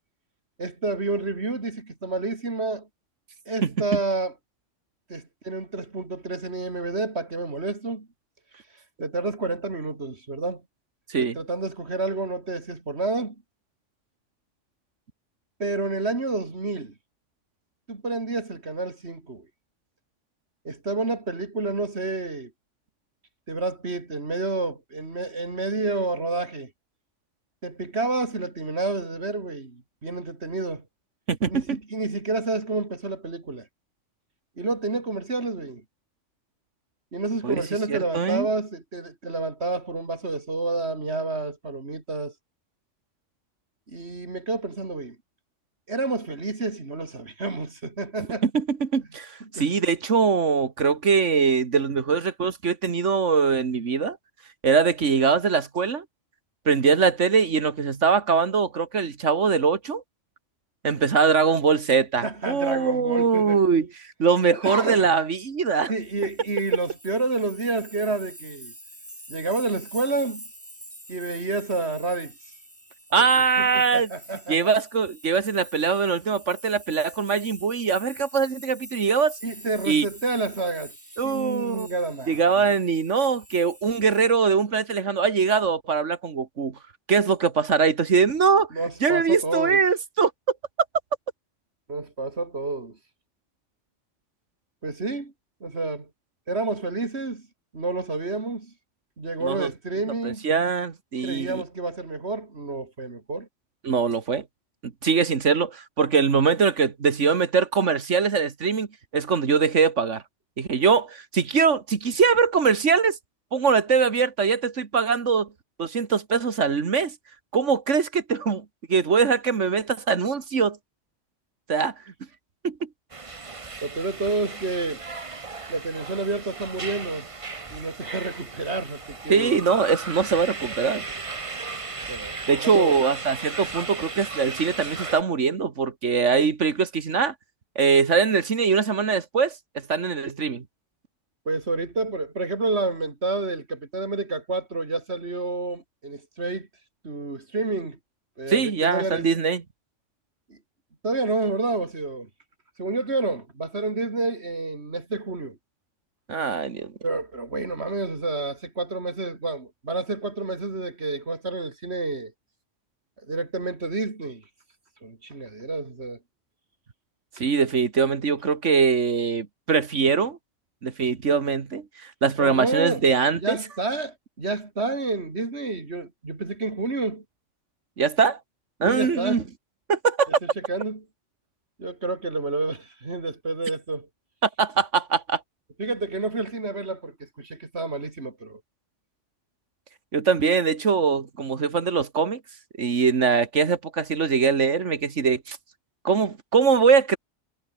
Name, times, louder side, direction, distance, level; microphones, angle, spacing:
voice 1, 0.6-2.9 3.5-4.3 5.1-8.1 9.0-10.6 11.2-13.3 15.6-16.9 17.9-19.5 20.6-22.5 23.5-26.7 27.6-30.9 31.5-33.7 34.6-35.8 37.1-42.3 43.9-45.2 45.9-48.4 49.4-49.7 62.2-63.6 64.5-65.1 65.9-68.7 69.3-70.5 71.1-72.3 73.2-73.3 73.6-74.7 79.4-81.0 81.2-82.8 88.7-89.8 91.9-93.0 94.8-95.3 95.6-96.1 96.5-97.5 97.7-98.7 99.2-100.4 101.2-103.5 123.8-125.0 125.7-127.3 127.7-129.6 132.1-132.4 132.6-133.0 141.5-146.7 147.0-148.0 148.4-149.3 150.5-150.6 151.0-152.3 152.8-155.6 157.0-162.3 163.3-164.4 165.0-166.2 167.4-167.5 172.4-173.0 173.3-177.2 178.8-179.5 180.4-181.0 181.8-184.1 185.8-188.6, right 3 dB, 65° right, 3.1 m, -29 dB
voice 2, 3.6-4.0 11.1-11.4 31.3-31.8 37.4-37.6 37.9-38.5 48.4-54.2 54.6-56.1 56.7-60.0 60.8-63.9 64.2-65.9 73.1-74.1 74.5-79.4 79.9-80.1 81.2-81.9 82.3-86.8 87.1-88.7 89.0-90.3 99.4-99.7 100.2-101.6 103.8-104.4 104.8-108.9 109.1-110.2 110.6-113.2 113.5-115.5 115.8-117.2 117.5-120.8 121.7-121.9 122.6-122.9 129.3-131.0 132.5-137.3 137.8-139.6 139.9-140.6 148.5-149.6 156.3-156.9 167.4-170.4 170.8-173.6 178.0-178.4 178.8-179.4 179.9-180.3 184.4-185.4 190.1-192.4 192.8-195.6 196.0-197.2, right 5 dB, 90° right, 2.0 m, -22 dB
sound 1, 66.0-84.2, right 1 dB, 10° right, 3.2 m, -46 dB
sound 2, 123.1-135.2, right 4 dB, 30° right, 1.1 m, -36 dB
omnidirectional pair, 1.2 m